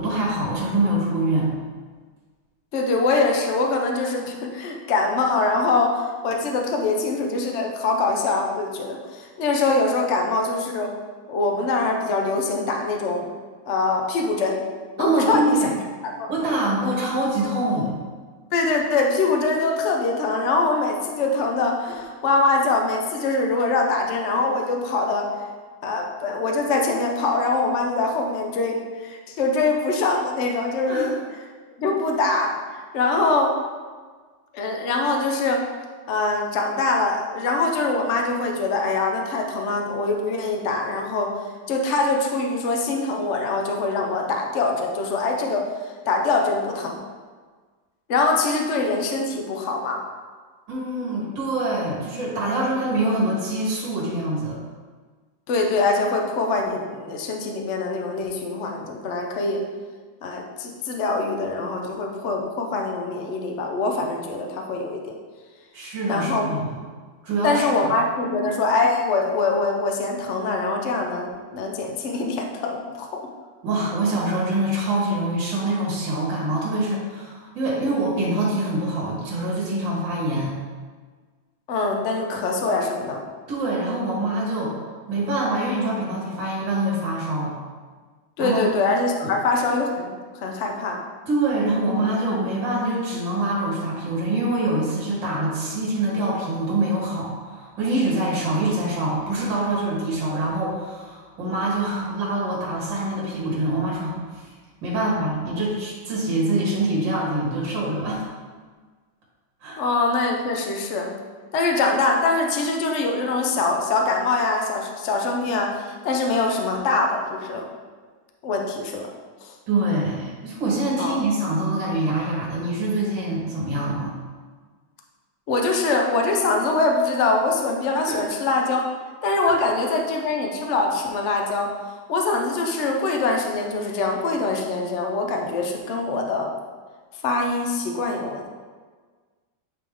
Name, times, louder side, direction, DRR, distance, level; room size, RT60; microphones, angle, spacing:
voice 1, 0.0-1.5 15.0-15.7 16.3-18.0 30.9-31.1 50.7-54.6 65.7-66.7 67.2-67.9 68.3-68.5 73.6-80.6 83.5-84.8 85.1-87.5 88.4-88.6 89.2-89.3 91.3-104.5 104.8-108.3 109.6-109.8 119.7-124.1 128.1-128.2, right 1 dB, 65° right, -5 dB, 2.2 m, -25 dB
voice 2, 2.7-10.9 11.3-13.3 13.7-14.6 15.0-15.6 16.0-16.3 18.5-25.3 25.8-31.1 31.8-33.5 34.5-35.6 36.1-41.3 41.7-45.6 46.1-46.9 48.1-50.0 55.5-59.6 60.2-65.2 66.1-66.5 67.4-73.2 81.7-83.2 88.4-91.0 109.8-111.1 111.5-117.7 118.4-119.1 119.4-119.5 121.0-121.2 125.5-128.9 129.2-131.7 132.1-136.5 137.2-138.5, left 3 dB, 75° left, 2 dB, 0.6 m, -23 dB
8.4 x 3.4 x 3.5 m, 1.5 s
omnidirectional pair, 2.2 m